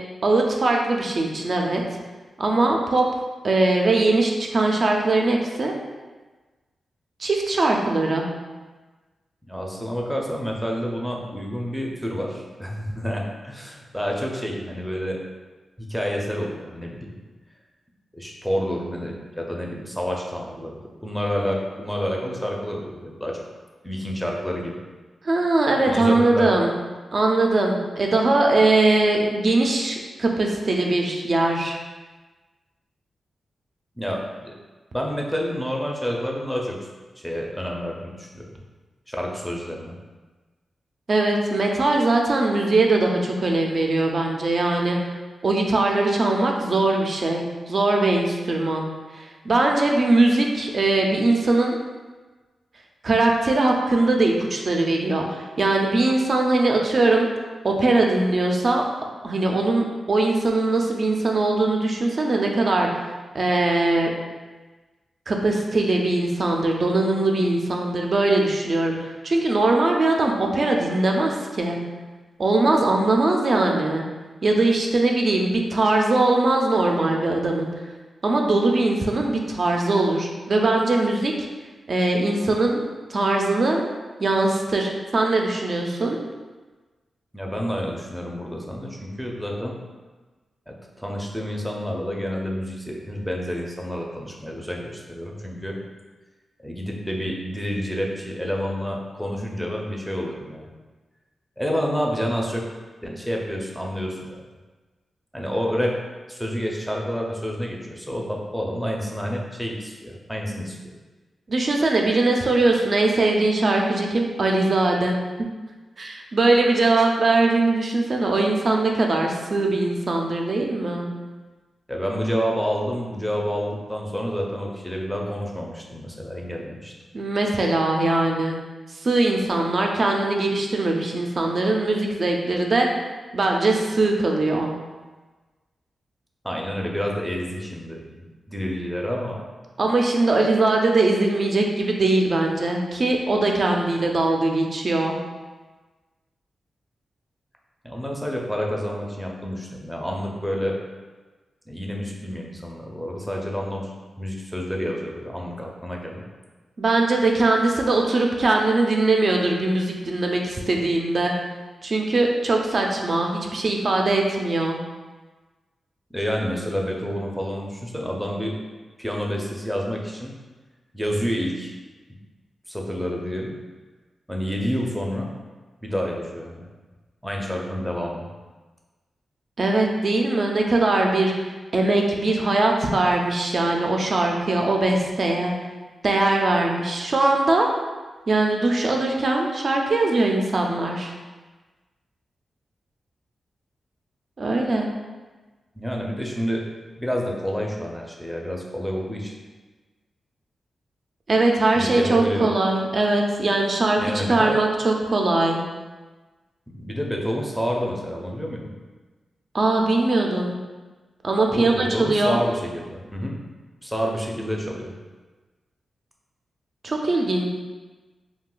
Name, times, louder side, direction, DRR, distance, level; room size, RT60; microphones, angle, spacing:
voice 1, 0.2-1.8 2.4-3.0 3.4-5.7 7.2-8.3 25.2-26.7 27.1-31.8 41.1-45.0 45.4-48.9 49.2-51.8 53.0-57.3 57.6-58.8 59.2-63.1 63.3-64.1 65.3-71.8 72.4-74.0 74.4-77.7 78.2-81.3 81.9-82.8 83.1-83.9 84.2-86.2 111.5-115.2 116.0-121.1 127.1-128.6 129.0-132.9 133.3-134.7 139.8-145.2 156.8-161.3 161.8-164.8 179.6-185.5 186.0-187.7 188.3-191.1 194.4-194.9 201.3-204.0 204.3-205.6 209.5-210.6 211.2-212.4 216.8-217.5, right 2 dB, 50° right, 1 dB, 0.4 m, -21 dB
voice 2, 9.5-15.2 15.8-17.2 18.1-23.4 23.8-24.8 25.9-26.6 34.0-34.5 34.9-36.8 37.2-38.5 39.1-40.0 87.3-89.8 90.7-95.8 96.6-100.7 101.6-102.6 103.0-104.4 105.3-105.9 106.3-110.8 121.9-126.9 136.4-138.0 138.5-139.4 147.8-150.8 151.7-153.9 154.2-156.2 166.1-168.5 169.0-170.3 170.9-171.7 172.7-173.6 174.3-175.3 175.8-176.6 177.2-178.3 195.8-196.6 197.0-199.3 201.7-202.5 204.0-204.6 206.7-208.7 211.5-213.4 213.8-214.9, equal, ahead, -1 dB, 0.5 m, -28 dB
2.4 x 2.3 x 3.8 m, 1.3 s
cardioid pair, 80°, 0 cm